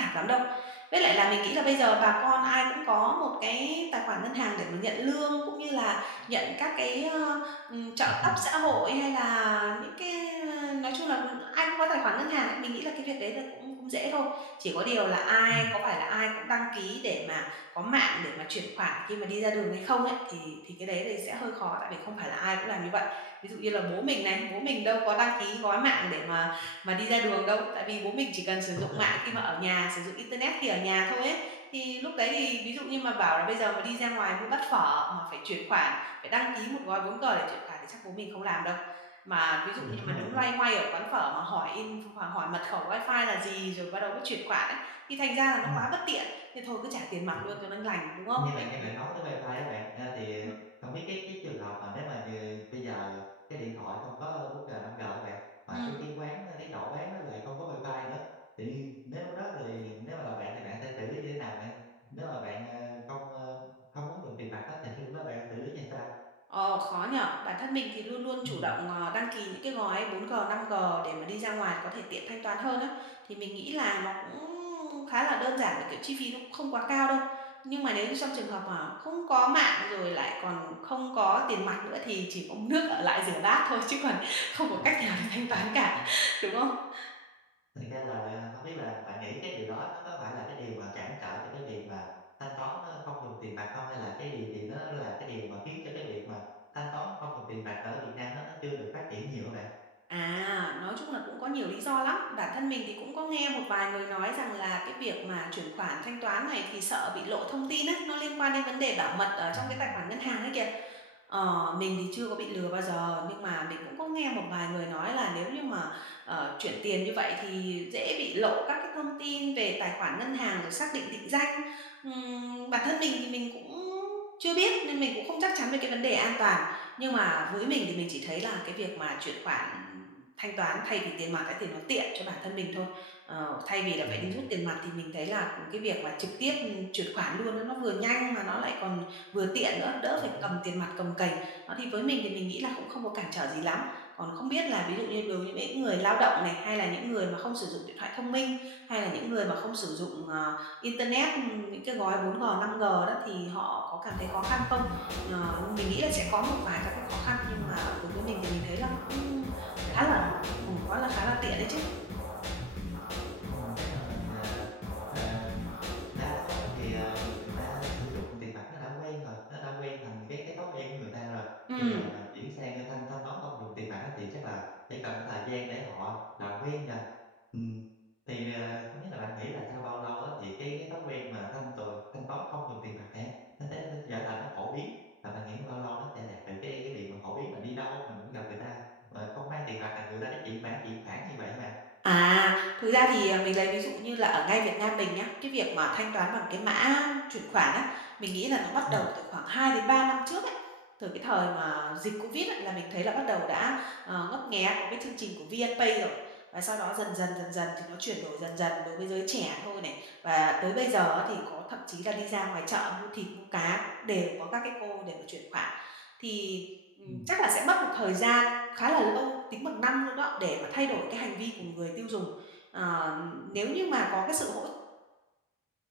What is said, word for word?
lắm đâu. Với lại là mình nghĩ là bây giờ bà con ai cũng có một cái tài khoản ngân hàng để mà nhận lương, cũng như là nhận các cái, ơ, ừm, trợ cấp xã hội hay là những cái, ơ nói chung là ai cũng có tài khoản ngân hàng ấy, mình nghĩ là cái việc đấy là cũng cũng dễ thôi. Chỉ có điều là ai Ừm. có phải là ai cũng đăng ký để mà có mạng để mà chuyển khoản khi mà đi ra đường hay không ấy, thì thì cái đấy thì sẽ hơi khó, tại vì không phải là ai cũng làm như vậy. Ví dụ như là bố mình này, bố mình đâu có đăng ký gói mạng để mà mà đi ra đường đâu, tại vì bố mình chỉ cần sử dụng mạng khi mà ở nhà, sử dụng internet khi ở nhà thôi ấy. Thì lúc đấy thì ví dụ như mà bảo là bây giờ mà đi ra ngoài mua bát phở mà phải chuyển khoản, phải đăng ký một gói bốn G để chuyển khoản thì chắc bố mình không làm đâu. Mà ví dụ như Đúng mà đứng rồi. loay hoay ở quán phở mà hỏi in hoặc hỏi mật khẩu wifi là gì, rồi bắt đầu mới chuyển khoản ấy, thì thành ra là nó quá Ừm. bất tiện, thế thôi cứ trả tiền mặt luôn cho nó lành, đúng không? Như bạn như bạn nói tới wifi á bạn, a, thì Ừm. hông biết cái cái trường hợp mà nếu mà như bây giờ cái điện thoại không có bốn G, năm G á bạn, mà cái Ừm. cái quán, ơ, cái chỗ bán nó lại không có wifi nữa, thì nếu lúc đó thì nếu mà là bạn thì bạn sẽ xử lý như thế nào? Bạn nếu mà bạn, ờ, không, ơ, không muốn dùng tiền mặt á, thì lúc đó bạn xử lý như sao? Ờ, khó nhỉ? Bản thân mình thì luôn luôn chủ Ừm. động, ờ, đăng ký những cái gói bốn G, năm G để mà đi ra ngoài có thể tiện thanh toán hơn á. Thì mình nghĩ là nó cũng khá là đơn giản và, kiểu, chi phí nó cũng không quá cao đâu. Nhưng mà nếu như trong trường hợp mà không có mạng rồi lại còn không có tiền mặt nữa thì chỉ có nước ở lại rửa bát thôi, chứ còn không có cách nào để thanh toán cả, đúng không? Thật ra là hông biết là bạn nghĩ cái điều đó nó có phải là cái điều mà cản trở cho cái việc mà thanh toán nó không dùng tiền mặt hông? Hay là cái điều gì nó là cái điều mà khiến cho cái việc mà thanh toán không dùng tiền mặt ở Việt Nam nó nó chưa được phát triển nhiều hả bạn? À, nói chung là cũng có nhiều lý do lắm. Bản thân mình thì cũng có nghe một vài người nói rằng là cái việc mà chuyển khoản thanh toán này thì sợ bị lộ thông tin á, nó liên quan đến vấn đề bảo mật ở trong cái tài Ừm. khoản ngân hàng ấy kìa. Ờ, mình thì chưa có bị lừa bao giờ, nhưng mà mình cũng có nghe một vài người nói là nếu như mà, ờ, chuyển tiền như vậy thì dễ bị lộ các cái thông tin về tài khoản ngân hàng rồi xác định định danh. Ừm, bản thân mình thì mình cũng chưa biết nên mình cũng không chắc chắn về cái vấn đề an toàn. Nhưng mà với mình thì mình chỉ thấy là cái việc mà chuyển khoản thanh toán thay vì tiền mặt ấy thì nó tiện cho bản thân mình thôi. Ờ, thay vì là phải đi rút Ừm. tiền mặt thì mình thấy là, ừm, cái việc mà trực tiếp, ừm, chuyển khoản luôn á, nó vừa nhanh mà nó lại còn vừa tiện nữa, đỡ phải Đúng. cầm tiền mặt cồng kềnh. Đó, thì với mình thì mình nghĩ là cũng không có cản trở gì lắm. Còn không biết là ví dụ như đối với những người lao động này, hay là những người mà không sử dụng điện thoại thông minh, hay là những người mà không sử dụng, ờ, internet, ừm, những cái gói bốn G, năm G đó thì họ có cảm thấy khó khăn không? Ờ, mình nghĩ là sẽ có một vài các cái khó khăn, nhưng mà đối với mình thì mình thấy là cũng khá là ừm, quá là khá là tiện đấy chứ. Ừm, chắc là mình, ờ, ờ, đa số thì, ờ, người ta sử dụng tiền mặt nó đã quen rồi, nó đã quen thành cái cái thói quen của người ta rồi. Bây giờ Ừm. mà chuyển sang, ơ, thanh thanh toán không dùng tiền mặt á thì chắc là sẽ cần cái thời gian để họ làm quen dần. Ừm, thì, ờ, hông biết là bạn nghĩ là sau bao lâu á thì cái cái thói quen mà thanh tồi thanh toán không dùng tiền mặt này á, nó sẽ sẽ trở thành nó phổ biến? Và bạn nghĩ là bao lâu nó sẽ đạt được cái cái việc mà phổ biến mà đi đâu mình cũng gặp người ta mà không mang tiền mặt là người ta có chuyển khoản chuyển khoản như vậy hả bạn? À, thực ra thì, à, mình lấy ví dụ như là ở ngay Việt Nam mình nhá, cái việc mà thanh toán bằng cái mã chuyển khoản á, mình nghĩ là nó bắt đầu Ừm. từ khoảng hai đến ba năm trước ấy. Từ cái thời mà dịch Covid á là mình thấy là bắt đầu đã, ờ, ngấp nghé có cái chương trình của VNPay rồi. Và sau đó dần dần, dần dần thì nó chuyển đổi dần dần đối với giới trẻ thôi này. Và tới bây giờ á thì có thậm chí là đi ra ngoài chợ mua thịt, mua cá cũng đều có các cái cô để mà chuyển khoản. Thì, ừm, Ừm. chắc là sẽ mất một thời gian khá là lâu, tính bằng năm luôn đó, để mà thay đổi cái hành vi của người tiêu dùng. Ờ, nếu như mà có cái sự hỗ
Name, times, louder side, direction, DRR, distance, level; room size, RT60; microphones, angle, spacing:
voice 1, 0.0-46.2 46.6-48.9 55.7-56.0 66.5-87.1 100.1-160.4 160.7-161.8 171.7-172.1 192.0-200.5 201.0-206.2 206.5-216.6 217.0-224.7, right 2 dB, 30° right, 1 dB, 0.4 m, -31 dB
voice 2, 8.1-8.4 8.7-8.8 15.5-15.7 28.7-29.2 39.9-40.4 45.6-45.8 47.3-47.4 48.4-50.5 50.8-53.2 53.5-55.4 55.7-58.2 58.6-61.8 62.1-66.1 68.4-68.7 84.8-84.9 85.2-85.4 87.7-92.0 92.4-96.4 96.7-99.7 109.5-109.9 134.0-134.4 140.3-140.5 157.6-157.8 159.8-160.7 163.5-164.7 165.1-165.8 166.1-171.4 171.8-174.6 174.9-177.0 177.5-177.8 178.3-183.3 183.7-184.9 185.2-188.8 189.1-191.7 198.9-199.0 217.0-217.3, equal, 80° left, -7 dB, 0.8 m, -39 dB
sound 1, 154.1-168.2, left 1 dB, 35° left, 0.6 m, -37 dB
2.8 x 2.5 x 2.9 m, 1.1 s
head